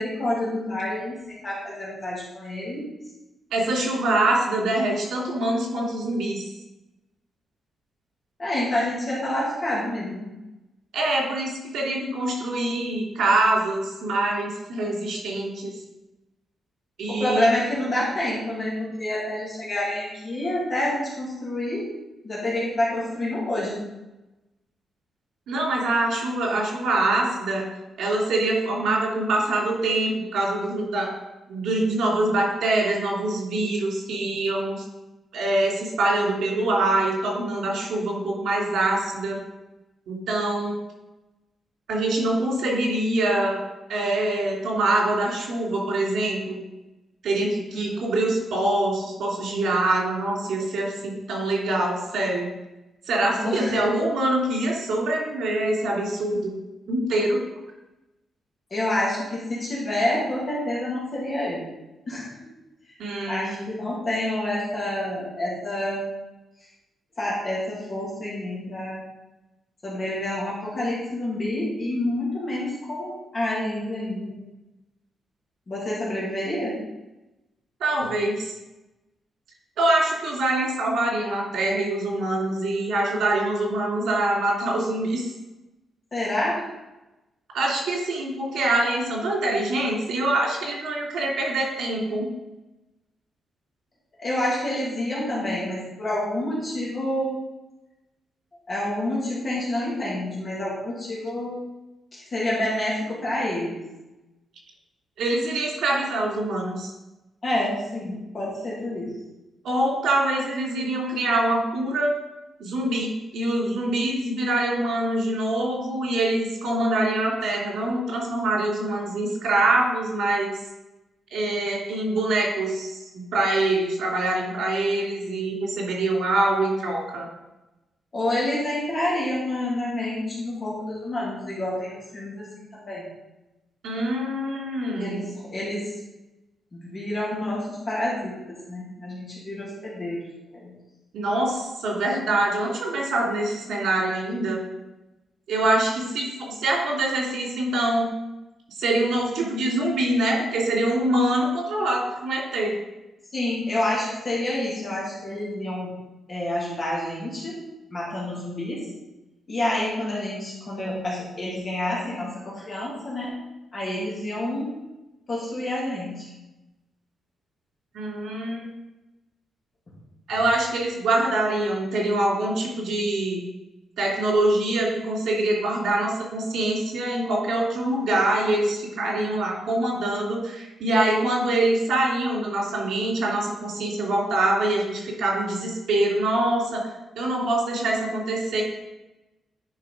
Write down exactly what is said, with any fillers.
Misericórdia do pai, tentar fazer amizade com ele. Essa chuva ácida derrete tanto humanos quanto zumbis. É, então a gente já tá lascado mesmo. É, por isso que teria que construir casas mais resistentes. E... O problema é que não dá tempo, né? Porque até eles chegarem aqui, até a gente construir, já teria que estar construindo hoje. Não, mas a chuva, a chuva ácida, ela seria formada com o passar do tempo, por causa do, da, de novas bactérias, novos vírus que iam é, se espalhando pelo ar e tornando a chuva um pouco mais ácida. Então, a gente não conseguiria é, tomar água da chuva, por exemplo. Teria que cobrir os poços, poços de água. Nossa, ia ser assim tão legal, sério. Será que ia ter algum humano que ia sobreviver a esse absurdo inteiro? Eu acho que se tiver, com certeza não seria eu. Hum. Acho que não tenho essa, essa, essa força em mim pra sobreviver a um apocalipse zumbi e muito menos com aliens ainda. Você sobreviveria? Talvez. Eu acho que os aliens salvariam a Terra e os humanos e ajudariam os humanos a matar os zumbis. Será? Acho que sim, porque aliens são tão inteligentes e eu acho que eles não iam querer perder tempo. Eu acho que eles iam também, mas por algum motivo... É algum motivo que a gente não entende, mas algum motivo que seria benéfico para eles. Eles iriam escravizar os humanos. É, sim, pode ser por isso. Ou talvez eles iriam criar uma cura zumbi. E os zumbis virariam humanos de novo e eles comandariam a Terra. Não transformariam os humanos em escravos, mas é, em bonecos para eles, trabalharem para eles e receberiam algo em troca. Ou eles entrariam na, na mente no corpo dos humanos, igual tem nos filmes assim também. Hum. Eles... eles viram nossos parasitas, né? A gente vira hospedeiros. Nossa, verdade. Eu não tinha pensado nesse cenário ainda. Eu acho que se, se acontecesse isso, então, seria um novo tipo de zumbi, né? Porque seria um humano controlado por um E T. Sim, eu acho que seria isso. Eu acho que eles iam é, ajudar a gente, matando os zumbis. E aí, quando, a gente, quando eu, eles ganhassem nossa confiança, né? Aí eles iam possuir a gente. Hum. Eu acho que eles guardariam, teriam algum tipo de tecnologia que conseguiria guardar nossa consciência em qualquer outro lugar e eles ficariam lá comandando. E aí, quando eles saíam da nossa mente, a nossa consciência voltava e a gente ficava em desespero. Nossa, eu não posso deixar isso acontecer.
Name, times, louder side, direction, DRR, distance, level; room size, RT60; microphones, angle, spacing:
voice 1, 0.0-3.1 8.4-10.3 17.1-21.9 22.2-23.8 47.7-48.2 53.3-53.7 58.7-61.6 62.1-62.3 63.3-66.0 67.2-69.0 69.8-74.3 75.7-76.7 86.1-86.6 94.2-97.4 98.7-101.6 102.1-103.8 107.4-109.1 128.1-132.5 132.7-133.1 135.0-135.9 136.7-140.2 140.5-140.7 153.3-155.9 156.3-157.6 157.9-158.9 159.5-163.3 163.7-164.7 165.3-166.3, left 1 dB, 30° left, -6 dB, 2.8 m, -28 dB
voice 2, 3.5-6.5 10.9-15.7 17.0-17.5 25.5-27.6 28.0-31.1 31.5-34.8 35.3-39.4 40.1-40.8 41.9-43.6 43.9-46.6 47.2-52.5 53.1-56.5 56.9-57.4 63.0-63.7 77.8-78.5 79.8-85.3 87.5-92.3 105.2-106.9 109.6-112.1 112.6-120.5 121.3-127.3 133.8-135.2 141.1-144.6 145.5-148.1 148.8-152.7 167.9-168.7 170.3-173.4 174.0-186.8 187.2-188.6, right 2 dB, 80° right, -2 dB, 3.0 m, -24 dB
10.5 x 5.5 x 5.0 m, 1.0 s
wide cardioid pair, 170°, 0 cm